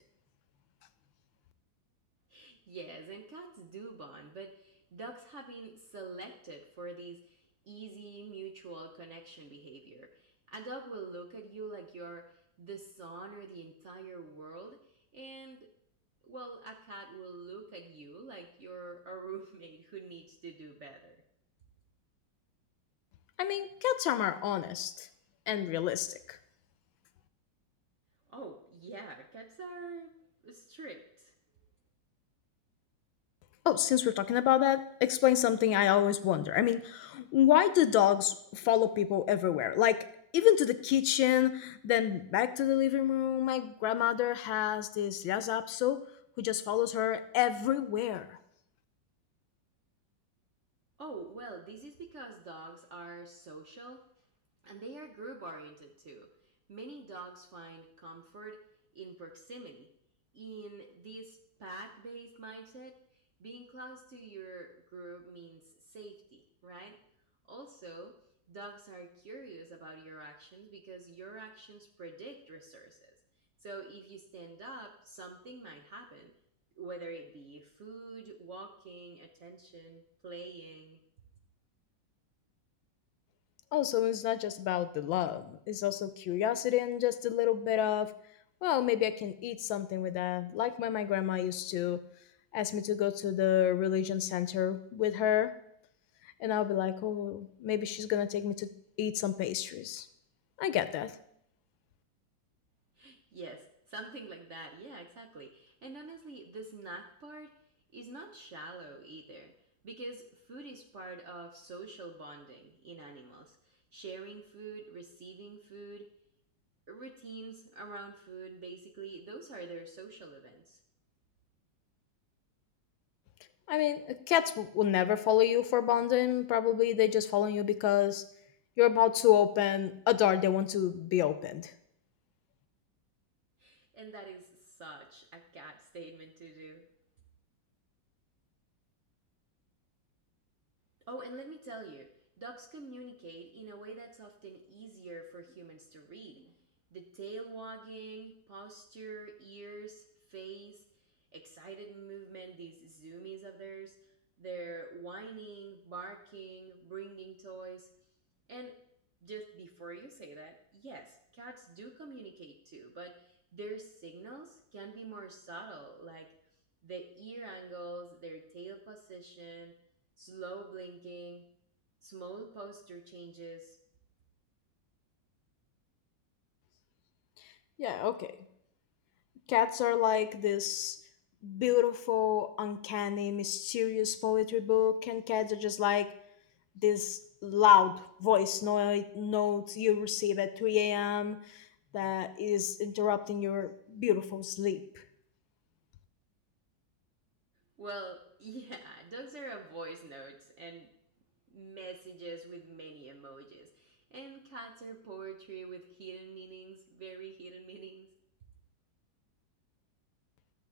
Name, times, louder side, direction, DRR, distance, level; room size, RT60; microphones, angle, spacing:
voice 1, 2.3-15.7 16.2-21.2 28.3-30.1 30.4-31.3 51.0-54.0 54.6-58.6 58.9-59.9 60.3-67.0 67.5-68.1 68.5-73.1 73.6-76.3 76.7-81.0 103.0-107.5 107.9-109.5 109.8-116.1 116.9-120.8 133.6-136.9 141.1-142.1 142.4-146.6 146.9-150.8 151.3-153.9 154.4-157.9 158.5-158.7 159.2-166.3 166.8-169.7 170.2-171.4 172.0-173.8 197.8-200.9 201.5-208.1, right 3 dB, 55° right, 3 dB, 0.8 m, -46 dB
voice 2, 23.4-25.1 25.5-26.4 33.6-40.0 40.3-46.0 46.4-48.4 83.7-88.1 88.6-92.0 92.5-95.5 96.4-98.7 99.0-100.1 100.6-101.1 123.7-128.2 128.8-131.7 177.8-178.3 179.5-181.0 181.4-186.1 186.8-191.6 191.9-195.0, left 11 dB, 85° left, 13 dB, 1.4 m, -28 dB
14.0 x 7.2 x 3.5 m, 0.74 s
omnidirectional pair, 2.1 m